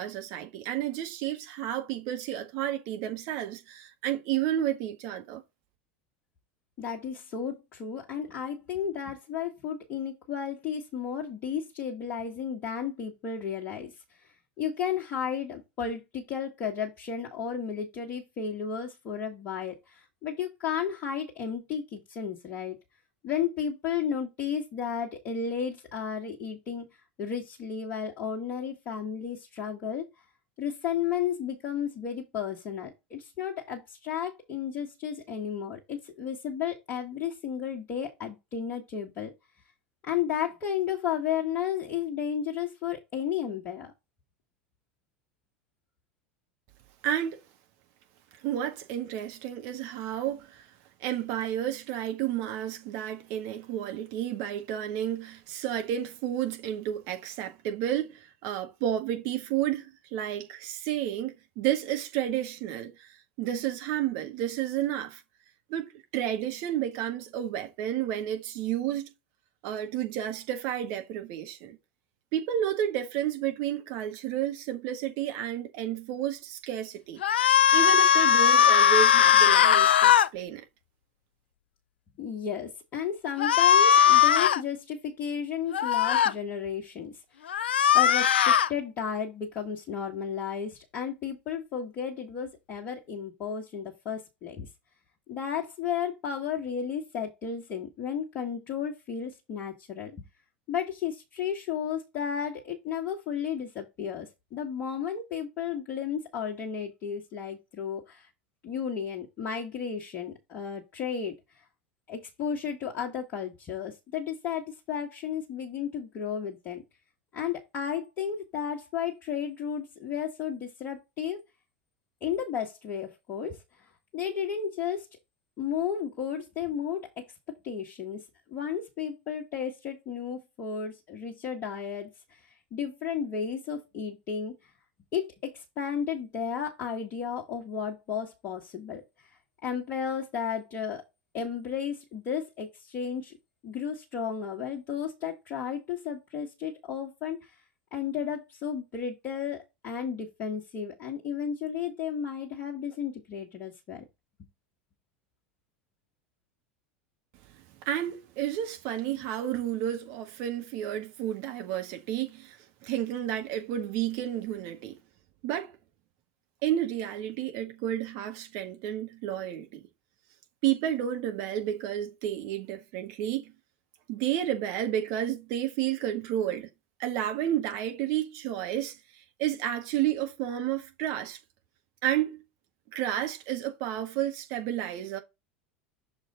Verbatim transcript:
our society, and it just shapes how people see authority themselves and even with each other. That is so true, and I think that's why food inequality is more destabilizing than people realize. You can hide political corruption or military failures for a while, but you can't hide empty kitchens, right? When people notice that elites are eating richly while ordinary families struggle, resentment becomes very personal. It's not abstract injustice anymore. It's visible every single day at dinner table. And that kind of awareness is dangerous for any empire. And what's interesting is how empires try to mask that inequality by turning certain foods into acceptable uh, poverty food, like saying, this is traditional, this is humble, this is enough. But tradition becomes a weapon when it's used uh, to justify deprivation. People know the difference between cultural simplicity and enforced scarcity, even if they don't always have the lines to explain it. Yes, and sometimes those justifications last generations. A restricted diet becomes normalized, and people forget it was ever imposed in the first place. That's where power really settles in, when control feels natural. But history shows that it never fully disappears. The moment people glimpse alternatives like through union, migration, uh, trade, exposure to other cultures, the dissatisfactions begin to grow within. And I think that's why trade routes were so disruptive in the best way, of course. They didn't just move goods, they moved expectations. Once people tasted new foods, richer diets, different ways of eating, it expanded their idea of what was possible. Empires that uh, embraced this exchange grew stronger, while those that tried to suppress it often ended up so brittle and defensive, and eventually they might have disintegrated as well. And it's just funny how rulers often feared food diversity, thinking that it would weaken unity. But in reality, it could have strengthened loyalty. People don't rebel because they eat differently, they rebel because they feel controlled. Allowing dietary choice is actually a form of trust, and trust is a powerful stabilizer.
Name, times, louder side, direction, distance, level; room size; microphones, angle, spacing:
voice 1, 0.0-5.4 47.0-47.4 48.4-50.7 51.0-65.2 65.7-69.1 69.6-71.8 72.3-77.2 77.7-80.6 157.5-165.0 165.4-165.7 166.6-169.8 170.6-173.5 174.1-176.7 177.0-181.4 182.0-182.4 182.9-185.2, right 11 dB, 50° right, 1.8 m, -31 dB
voice 2, 6.8-22.8 23.2-26.9 27.2-30.1 30.6-39.3 40.0-43.9 82.2-87.5 87.9-94.7 95.3-100.1 100.7-108.3 108.6-111.6 112.1-116.8 117.3-121.4 122.2-125.1 125.6-127.2 127.6-128.3 128.5-134.7 135.1-141.0 141.3-143.3 143.6-147.6 147.9-154.0, left 8 dB, 35° left, 1.8 m, -33 dB
sound 1, 77.2-80.3 83.4-84.6 85.7-86.3 87.5-88.7, left 9 dB, 70° left, 0.4 m, -19 dB
6.6 x 4.8 x 3.9 m
figure-of-eight pair, 80°, 6 cm